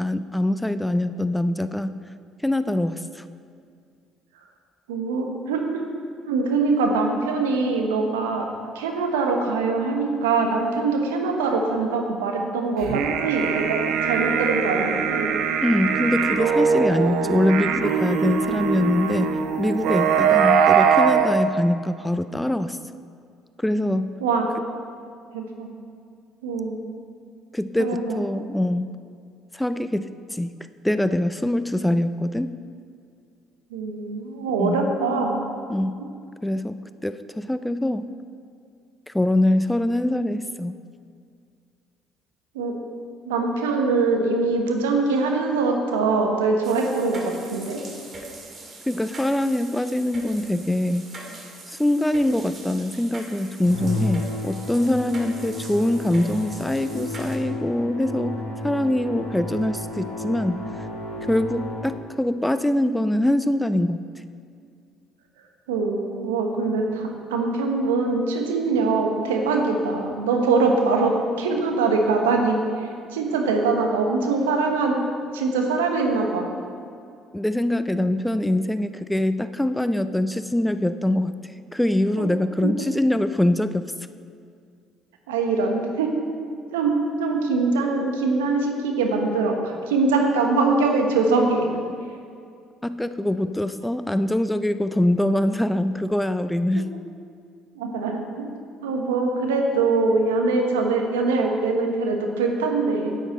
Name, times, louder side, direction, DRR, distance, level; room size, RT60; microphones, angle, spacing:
voice 1, 0.0-1.9 2.4-3.2 15.6-19.3 19.6-22.8 23.6-24.1 27.5-28.9 29.5-30.5 30.8-32.5 34.6-35.0 35.7-36.0 36.4-38.1 39.1-40.8 48.9-51.1 51.7-58.4 58.6-60.6 61.3-64.0 77.3-81.3 81.7-83.9 92.8-96.9, left 1 dB, 5° left, 12 dB, 0.4 m, -23 dB
voice 2, 4.9-5.8 6.3-8.5 8.7-15.3 24.2-24.5 25.3-25.7 26.4-26.8 27.8-28.2 33.7-35.4 42.5-42.7 43.3-47.2 47.5-47.8 65.7-75.0 75.3-76.5 82.2-82.3 82.6-82.7 85.3-86.1 86.7-91.7 97.7-98.5 98.8-103.2, right 3 dB, 85° right, 2 dB, 1.1 m, -23 dB
sound 1, 12.8-21.3, right 6 dB, 65° right, 0.8 m, -21 dB
sound 2, 46.6-57.4, right 2 dB, 40° right, 2.1 m, -42 dB
Musical instrument, 53.6-62.2, left 1 dB, 90° left, 1.8 m, -32 dB
9.3 x 9.1 x 4.3 m, 2.3 s
hypercardioid pair, 55°, 0 cm